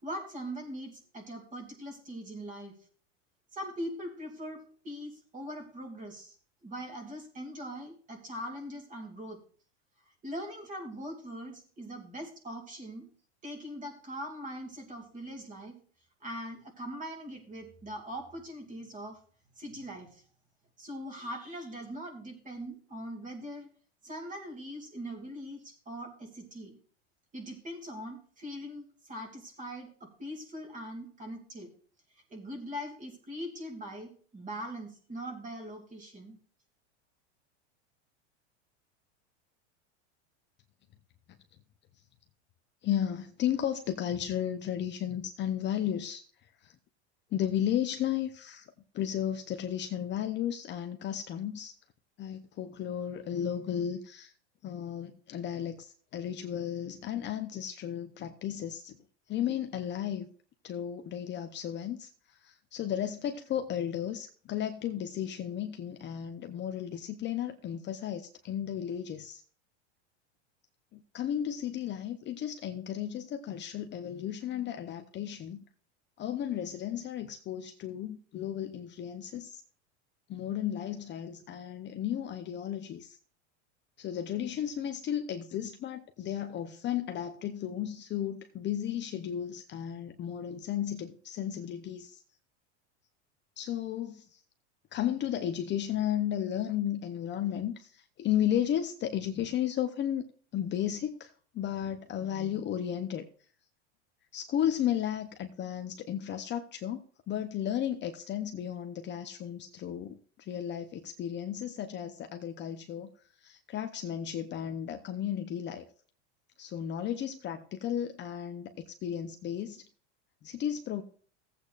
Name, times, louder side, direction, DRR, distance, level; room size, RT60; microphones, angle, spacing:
voice 1, 0.0-2.8 3.5-6.3 6.6-9.4 10.2-13.1 13.4-15.8 16.2-19.2 19.6-20.2 20.8-23.7 24.0-26.8 27.3-31.8 32.3-36.4, equal, 20° right, 2 dB, 2.6 m, -41 dB
voice 2, 42.8-46.2 46.6-46.8 47.3-48.7 48.9-51.7 52.2-54.3 54.6-59.0 59.3-60.3 60.6-69.4 70.9-75.6 76.2-79.6 80.3-83.2 84.0-92.2 93.6-94.4 94.9-100.2 100.5-103.3 104.3-113.1 113.4-115.9 116.6-119.8 120.4-121.0, left 10 dB, 30° left, 6 dB, 0.7 m, -34 dB
16.0 x 8.3 x 2.5 m, 0.44 s
supercardioid pair, 120°, 35 cm